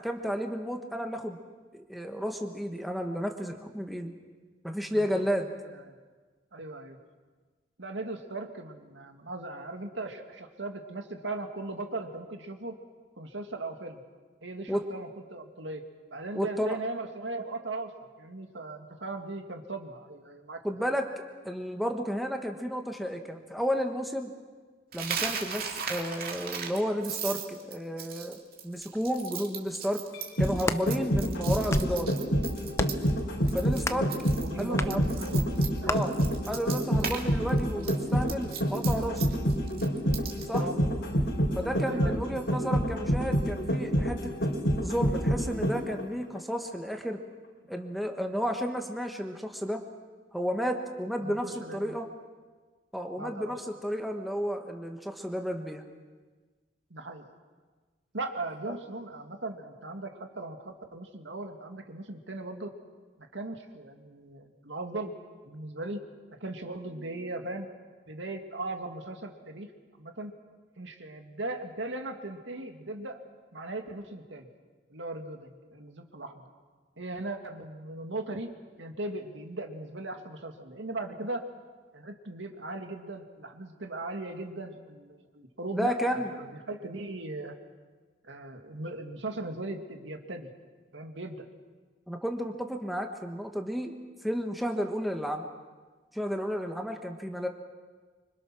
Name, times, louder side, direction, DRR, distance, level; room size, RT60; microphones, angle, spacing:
voice 1, 0.0-1.4 1.7-4.1 4.6-5.5 14.7-14.8 16.3-16.8 20.6-21.1 21.4-24.3 24.9-30.0 30.4-32.1 33.5-34.1 34.6-35.1 35.9-36.1 36.5-39.2 40.5-40.6 41.5-44.3 44.8-47.2 47.7-49.8 50.3-52.1 52.9-55.8 85.7-86.3 92.1-93.9 94.2-95.5 96.1-97.5, equal, ahead, 3 dB, 1.5 m, -32 dB
voice 2, 4.9-5.2 5.7-6.0 6.5-7.0 7.8-12.8 13.2-14.0 14.4-17.9 18.2-20.6 34.4-36.1 40.6-40.8 41.8-42.2 51.2-52.0 53.2-53.6 56.9-57.3 58.1-62.7 63.3-65.1 65.4-66.0 66.4-67.7 68.1-69.7 70.0-70.4 70.8-73.2 73.5-74.5 74.9-76.5 77.0-81.5 81.9-87.5 88.2-90.5 90.9-91.5, right 2 dB, 85° right, 5 dB, 2.2 m, -38 dB
Coin (dropping), 24.9-33.2 33.5-33.8 34.1-37.2 37.5-40.6, right 7 dB, 50° right, 2.6 m, -37 dB
sound 1, 30.1-46.0 46.3-46.4, equal, 70° left, 3.5 m, -27 dB
sound 2, 30.4-30.8 31.5-32.0 32.7-33.1 33.8-34.1 34.8-35.0 35.9-36.0, left 2 dB, 15° left, 0.7 m, -31 dB
26.0 x 25.0 x 6.3 m, 1.4 s
head